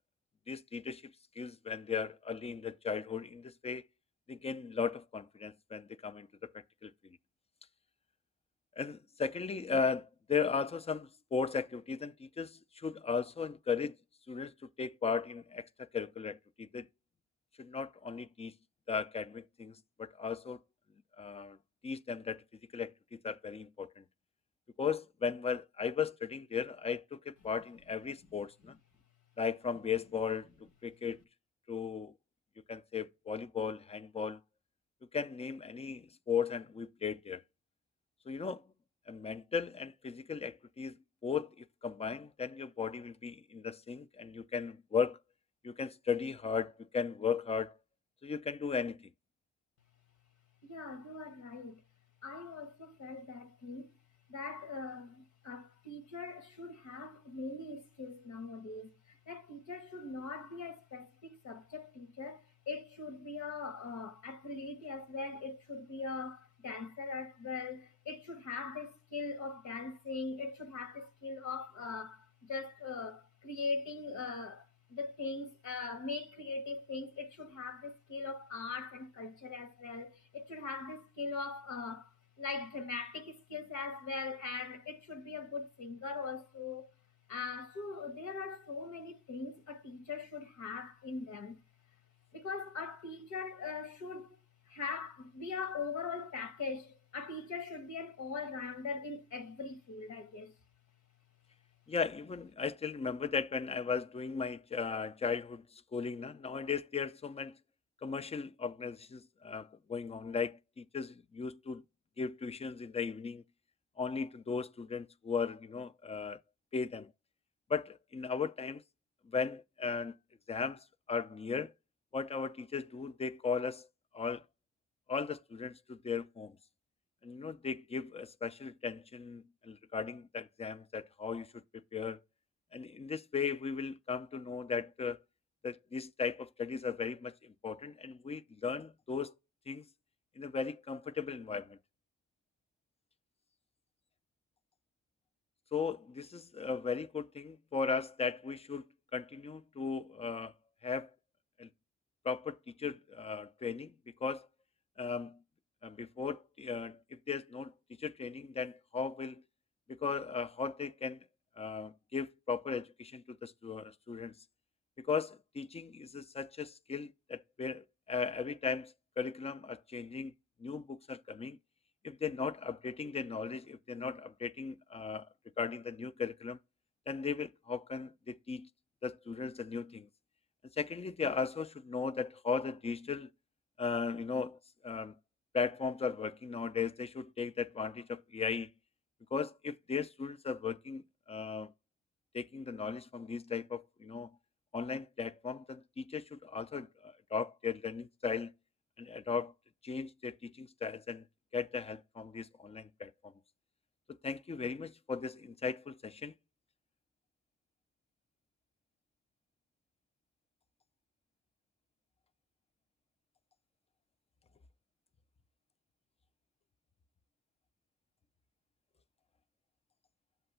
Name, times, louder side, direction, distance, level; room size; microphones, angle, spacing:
voice 1, 0.5-3.9 4.3-6.3 6.5-7.2 8.8-14.0 14.3-14.5 14.8-16.9 17.6-18.6 18.9-20.6 21.2-21.6 21.8-22.4 22.7-24.0 24.8-28.7 29.4-30.5 30.8-31.2 31.7-32.1 32.7-34.4 35.1-37.4 38.3-38.6 39.1-41.0 41.2-45.2 45.6-47.8 48.2-49.1 101.9-107.6 108.0-111.8 112.2-113.4 114.0-116.4 116.7-117.1 117.7-118.8 119.3-120.1 120.5-121.7 122.1-123.9 124.1-124.4 125.1-126.5 127.2-132.2 132.7-135.2 135.6-139.3 139.7-139.8 140.4-141.8 145.7-148.9 149.1-150.5 150.8-151.1 151.6-151.7 152.2-153.9 154.2-154.5 155.0-155.4 155.8-157.7 158.0-159.4 159.9-161.2 161.6-164.3 165.0-170.3 170.6-171.6 172.0-175.3 175.6-176.6 177.1-178.7 179.0-180.1 180.8-183.3 183.8-184.6 184.8-185.1 185.5-188.7 189.3-191.7 192.3-194.3 194.7-198.5 199.0-199.5 199.8-201.3 201.5-203.3 204.2-206.3, left 5 dB, 20° left, 0.4 m, -37 dB
voice 2, 50.7-51.8 52.2-53.9 54.3-86.9 87.3-91.6 92.3-94.4 94.7-100.5, left 4 dB, 70° left, 1.2 m, -41 dB
7.8 x 2.9 x 5.6 m
cardioid pair, 95°, 30 cm